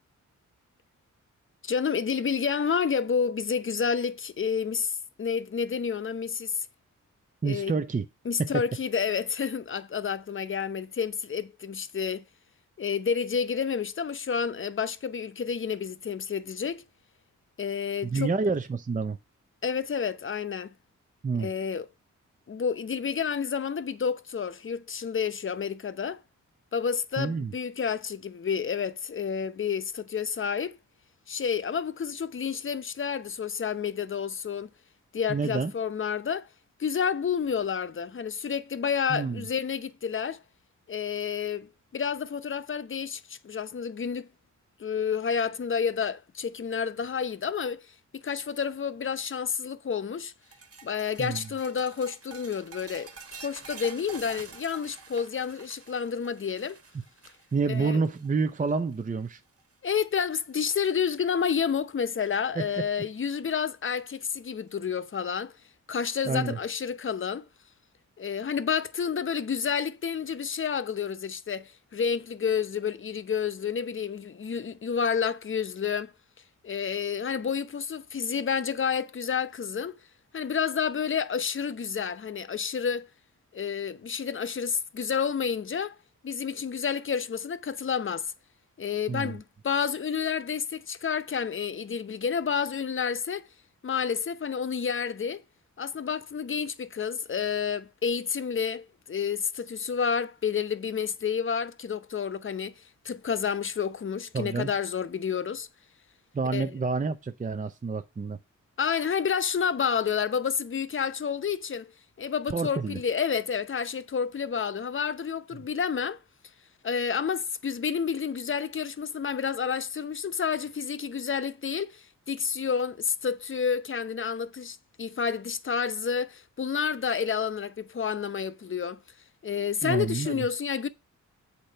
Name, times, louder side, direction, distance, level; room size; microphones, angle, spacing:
voice 1, 1.6-6.7 7.4-7.7 8.3-12.2 12.8-16.8 17.6-18.3 19.6-20.7 21.3-21.9 22.5-26.2 26.7-30.8 31.3-34.7 35.1-36.5 36.8-40.4 40.9-44.3 44.8-47.9 48.1-50.3 50.8-56.8 57.6-58.0 59.8-65.5 65.9-67.4 68.2-76.1 76.6-80.0 80.3-83.1 83.5-86.0 86.2-88.3 88.8-93.5 93.8-95.4 95.8-102.7 103.0-105.7 106.5-106.7 108.8-111.9 112.2-116.2 116.8-129.0 129.4-130.9, left 6 dB, 40° left, 0.8 m, -30 dB
voice 2, 7.4-8.0 8.4-8.6 18.0-19.2 21.2-21.5 27.2-27.5 35.3-35.7 39.1-39.5 51.2-51.4 57.5-59.4 62.6-62.8 66.2-66.6 89.1-89.4 104.3-104.7 106.3-108.4 112.5-113.0 129.8-130.5, right 4 dB, 25° right, 0.7 m, -28 dB
sound 1, 50.4-59.0 59.2-59.6 60.0-60.9 62.2-62.3 63.6-63.7, right 5 dB, 50° right, 1.7 m, -47 dB
8.4 x 4.5 x 6.6 m
cardioid pair, 100°, 31 cm